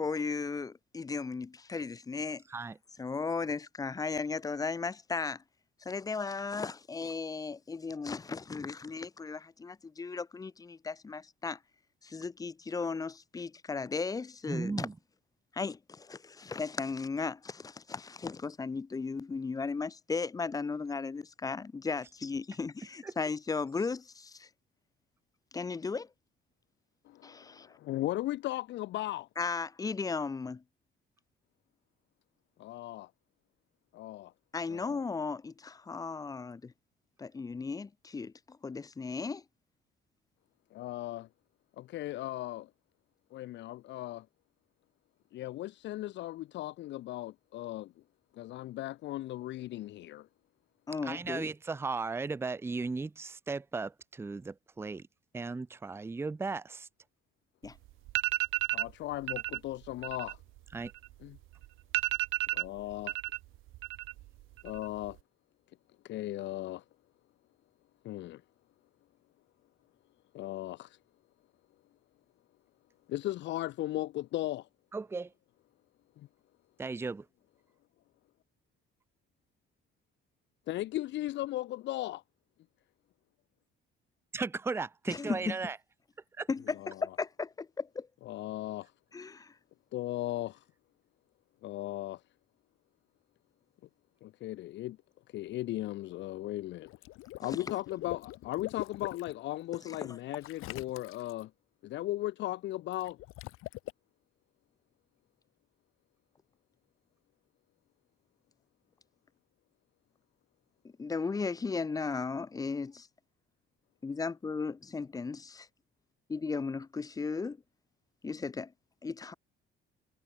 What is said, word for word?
こういうイディオムにぴったりですね。はい。そうですか。はい、ありがとうございました。それでは、えー、イディオムの一つですね。これははちがつじゅうろくにちにいたしました。鈴木一郎のスピーチからです。うん、はい。皆さんが、徹子さんにというふうに言われまして、まだ喉があれですか？じゃあ次。最初、ブルース。Can you do it?What are we talking about? Uh, idiom. Oh, oh. I know it's hard, but you need to. ここですね。Uh, okay. Uh, wait a minute. Uh, yeah. Which sentence are we talking about? Uh, because I'm back on the reading here. Oh, okay. I know it's hard, but you need to step up to the plate and try your best.I'll try, Mokoto-sama. Hi. Uh, uh, okay, uh, hmm. Uh, this is hard for Mokoto. Okay. 大丈夫。Thank you, Jesus, Mokoto. こら、適当はいらない。あーと、あー okay, the id okay, idioms, uh, wait a minute. Are we talking about, are we talking about like almost like magic or, uh, is that what we're talking about? The we are here now is example sentence, idiom の復習。You said it's hard.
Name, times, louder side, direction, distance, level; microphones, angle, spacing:
voice 1, 0.0-2.4 3.0-5.4 5.8-11.6 12.0-14.9 15.5-24.5 25.5-26.1 27.2-27.8 29.4-30.6 34.5-36.7 37.2-39.4 50.9-51.5 57.6-57.8 85.1-85.6 86.5-86.6 87.0-88.1 89.1-89.5 97.5-97.6 99.9-100.1 111.0-113.1 114.0-115.7 116.3-117.6 118.2-118.7 119.0-119.3, left 4 dB, 15° left, 1.0 m, -36 dB
voice 2, 14.5-14.9 23.0-23.1 51.0-55.1 55.3-56.9 60.7-60.9 74.9-75.3 76.8-77.3 84.3-85.8, right 4 dB, 10° right, 0.8 m, -36 dB
voice 3, 27.0-29.3 32.6-33.1 33.9-34.3 34.7-35.0 40.7-41.3 41.8-42.7 43.3-44.3 45.3-47.9 48.3-50.3 58.7-60.4 61.2-61.4 62.5-63.2 64.6-65.2 66.0-66.8 68.0-68.4 70.3-71.0 73.1-74.7 76.2-76.3 80.7-82.2 86.8-86.9 88.2-88.9 89.9-90.6 91.6-92.2 94.2-95.0 95.3-96.9 97.4-101.5 101.8-103.2, left 15 dB, 60° left, 0.8 m, -37 dB
sound 1, 57.6-57.7 58.1-58.9 59.3-59.6 59.9-61.4 61.6-61.7 61.9-63.4 63.7-64.3 64.6-65.1, right 18 dB, 75° right, 0.5 m, -32 dB
Water / Liquid, 96.8-99.3 100.4-101.4 102.9-103.9, left 17 dB, 85° left, 3.2 m, -43 dB
cardioid pair, 170°, 21 cm